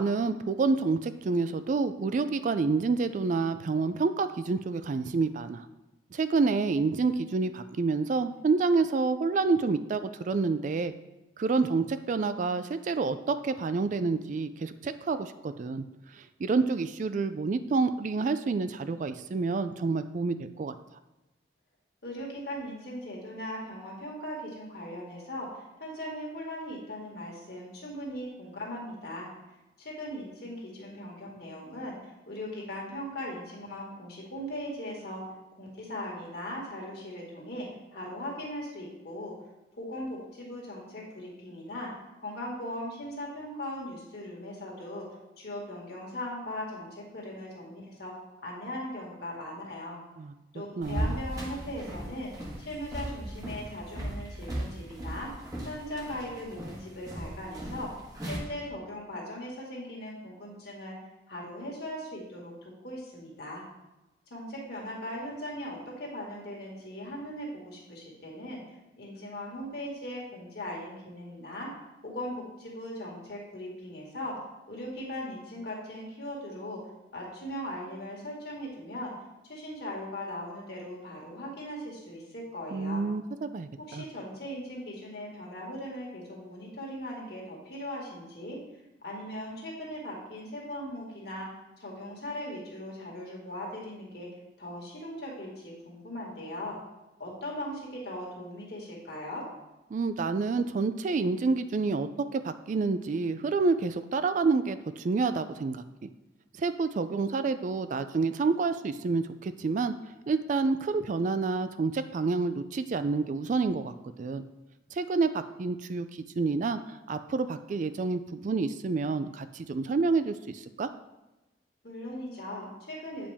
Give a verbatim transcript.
는 보건 정책 중에서도 의료기관 인증제도나 병원 평가 기준 쪽에 관심이 많아. 최근에 인증 기준이 바뀌면서 현장에서 혼란이 좀 있다고 들었는데 그런 정책 변화가 실제로 어떻게 반영되는지 계속 체크하고 싶거든. 이런 쪽 이슈를 모니터링 할 수 있는 자료가 있으면 정말 도움이 될 것 같아. 의료기관 인증 제도나 병원 평가 기준 관련해서 현장에 혼란이 있다는 말씀 충분히 공감합니다. 최근 인증 기준 변경 내용은 의료기관 평가 인증원 공식 홈페이지에서 공지사항이나 자료실을 통해 바로 확인할 수 있고, 보건복지부 정책 브리핑이나 건강보험 심사평가원 뉴스룸에서도 주요 변경 사항과 정책 흐름을 정리해서 안내하는 경우가 많아요. 아, 또 그렇구나. 대한병원협회에서는 실무자 중심의 자주 묻는 질문집이나 사용자 가이드 모음집을 발간해서 실제 적용 과정에서 생기는 궁금증을 바로 해소할 수 있도록 돕고 있습니다. 정책 변화가 현장에 어떻게 반영되는지 한눈에 보고 싶으실 때는 인증원 홈페이지의 공지 알림 기능이나 보건복지부 정책 브리핑에서 의료기관 인증 같은 키워드로 맞춤형 알림을 설정해 두면 최신 자료가 나오는 대로 바로 확인하실 수 있을 거예요. 음, 혹시 찾아봐야겠다. 전체 인증 기준의 변화 흐름을 계속 모니터링하는 게 더 필요하신지, 아니면 최근에 바뀐 세부 항목이나 적용 사례 위주로 자료를 모아드리는 게 더 실용적일지 궁금한데요. 어떤 방식이 더 도움이 되실까요? 음, 나는 전체 인증 기준이 어떻게 바뀌는지 흐름을 계속 따라가는 게 더 중요하다고 생각해. 세부 적용 사례도 나중에 참고할 수 있으면 좋겠지만, 일단 큰 변화나 정책 방향을 놓치지 않는 게 우선인 것 같거든. 최근에 바뀐 주요 기준이나 앞으로 바뀔 예정인 부분이 있으면 같이 좀 설명해 줄 수 있을까? 물론이죠. 최근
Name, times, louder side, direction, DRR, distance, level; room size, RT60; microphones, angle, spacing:
voice 1, 0.0-5.7 6.1-10.9 11.4-15.8 16.1-20.8 50.2-50.3 50.8-51.2 82.7-84.0 99.9-106.1 106.6-109.9 110.3-114.4 114.9-120.9, right 4 dB, 45° right, 11 dB, 0.3 m, -28 dB
voice 2, 22.0-29.3 29.8-32.0 32.3-39.4 39.8-41.9 42.2-45.1 45.4-48.1 48.4-50.0 50.5-52.3 52.6-55.3 55.6-57.9 58.2-61.0 61.3-63.6 64.3-68.6 69.0-71.7 72.0-74.4 74.7-76.8 77.1-79.1 79.4-83.0 83.8-88.6 89.0-91.5 91.8-94.3 94.6-96.8 97.2-99.5 121.8-123.3, left 1 dB, 60° left, -2 dB, 2.0 m, -39 dB
sound 1, 50.8-58.4, right 1 dB, 20° right, 1.3 m, -37 dB
8.5 x 5.0 x 3.4 m, 1.0 s
head